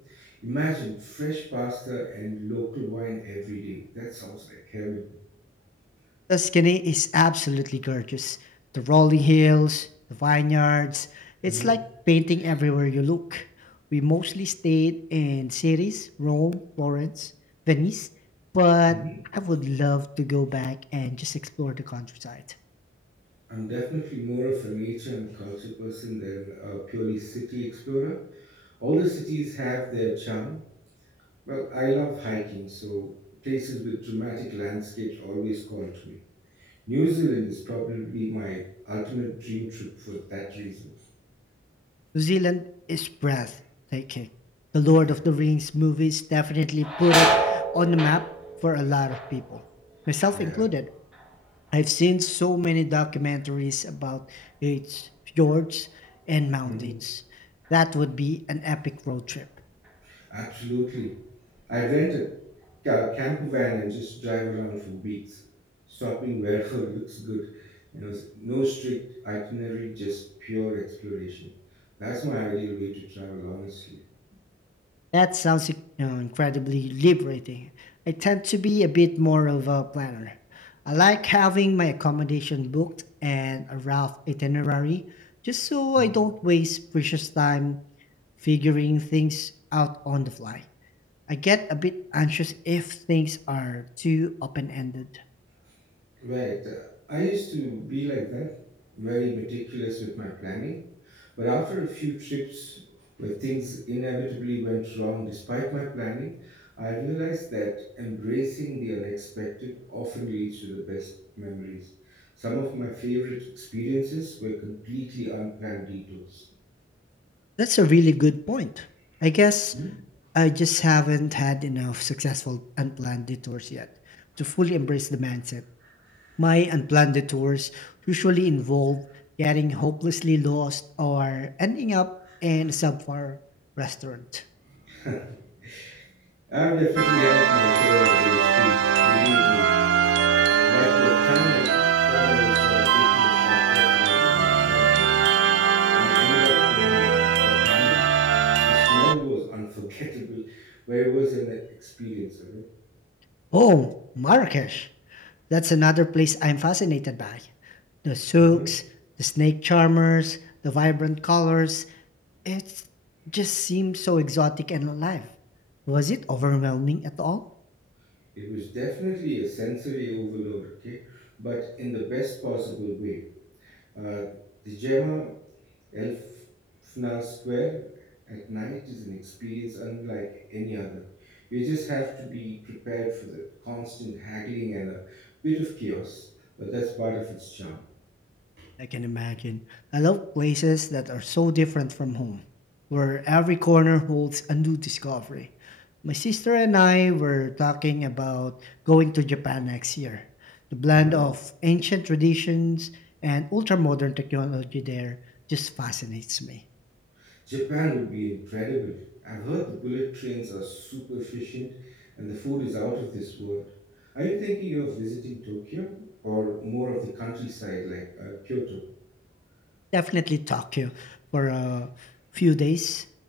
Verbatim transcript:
Imagine fresh pasta and local wine every day. That sounds like heaven. Tuscany is absolutely gorgeous. The rolling hills, the vineyards, it's Mhm. like painting everywhere you look. We mostly stayed in cities, Rome, Florence, Venice, but Mhm. I would love to go back and just explore the countryside. I'm definitely more of a nature and culture person than a purely city explorer. All the cities have their charm. Well, I love hiking, so places with dramatic landscapes always call to me. New Zealand is probably my ultimate dream trip for that reason. New Zealand is breathtaking. The Lord of the Rings movies definitely put it on the map for a lot of people, myself Yeah. included. I've seen so many documentaries about its fjords and Mhm. mountains. That would be an epic road trip. Absolutely. I rent a ca- camper van and just drive around for weeks, stopping wherever looks good. You know, s- no strict itinerary, just pure exploration. That's my ideal way to travel, honestly. That sounds you know, incredibly liberating. I tend to be a bit more of a planner. I like having my accommodation booked and a rough itinerary just so I Mhm. don't waste precious time figuring things out on the fly. I get a bit anxious if things are too open ended. Right. uh, I used to be like that, very meticulous with my planning. But after a few trips where things inevitably went wrong despite my planning, I realized that embracing the unexpected often leads to the best memories. Some of my favorite experiences were completely unplanned detours. That's a really good point. I guess Mhm. I just haven't had enough successful unplanned detours yet to fully embrace the mindset. My unplanned detours usually involve getting hopelessly lost or ending up in a subpar restaurant. I've definitely had my share of those too, believe me. Like the time I thought I was uh, taking a shortcut right in uh, Naples, and I ended up in uh, Bali. The smell was unforgettable, but it was an experience, all right? Oh, Marrakesh. That's another place I'm fascinated by. The Mm-hmm. souks, the snake charmers, the vibrant colors. It just seems so exotic and alive. Was it overwhelming at all? It was definitely a sensory overload, okay, but in the best possible way. Uh, the Gemma Elfna Square at night is an experience unlike any other. You just have to be prepared for the constant haggling and a bit of chaos, but that's part of its charm. I can imagine. I love places that are so different from home, where every corner holds a new discovery. My sister and I were talking about going to Japan next year. The blend Uh-huh. of ancient traditions and ultra modern technology there just fascinates me. Japan would be incredible. I've heard the bullet trains are super efficient and the food is out of this world. Are you thinking of visiting Tokyo or more of the countryside like uh, Kyoto? Definitely Tokyo for a few days.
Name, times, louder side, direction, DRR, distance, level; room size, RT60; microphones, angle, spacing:
voice 1, 0.1-5.0 11.4-11.7 18.9-19.1 23.5-30.6 31.5-33.1 33.4-36.1 36.6-40.9 45.1-45.2 50.3-50.6 56.6-56.9 60.0-61.1 61.7-62.3 62.8-65.4 65.9-69.0 69.2-71.5 72.0-74.0 85.9-86.1 96.2-96.8 97.1-98.5 98.9-100.8 101.0-102.8 103.2-111.1 111.4-111.8 112.1-116.4 119.7-119.9 124.3-124.5 125.8-126.4 132.6-132.8 134.7-135.4 135.6-136.1 136.5-140.0 140.6-141.7 142.0-145.5 145.9-147.1 147.4-148.1 148.6-152.6 158.5-158.7 168.4-173.2 173.6-174.3 174.6-175.3 175.9-176.4 176.8-177.8 178.3-180.2 180.5-186.2 186.6-187.8 188.6-188.7 201.0-201.3 207.2-209.0 209.2-213.6 214.1-218.8, right 1 dB, 65° right, -4 dB, 2.8 m, -30 dB
voice 2, 6.3-8.4 8.7-13.5 13.9-17.3 17.7-18.1 18.5-19.0 19.3-22.4 42.1-42.6 42.9-43.6 43.9-44.3 44.7-48.2 48.6-49.6 50.1-50.9 51.7-55.1 55.4-55.9 56.3-57.2 57.7-59.4 75.1-82.9 83.2-85.0 85.4-87.8 88.4-90.6 91.3-95.2 117.6-118.9 119.2-119.7 120.3-123.9 124.4-125.6 126.4-129.0 129.4-132.1 132.4-133.4 133.8-134.4 153.5-157.5 158.0-158.8 159.2-160.4 160.6-161.8 162.5-162.6 163.3-165.3 165.9-167.4 188.8-192.4 192.9-195.8 196.0-202.9 203.2-205.2 205.5-206.6 219.9-221.9 222.3-223.0, left 3 dB, 45° left, 15 dB, 0.5 m, -23 dB
sound 1, 45.7-46.0 46.3-51.9 52.2-52.8 53.3-56.2 56.6-56.7 57.6-57.8 58.3-59.4 59.8-60.0 60.6-61.3 61.6-62.7, right 1 dB, 5° right, 1.7 m, -29 dB
sound 2, 137.0-149.1, right 8 dB, 85° right, 0.4 m, -20 dB
12.5 x 7.6 x 4.8 m, 0.72 s
head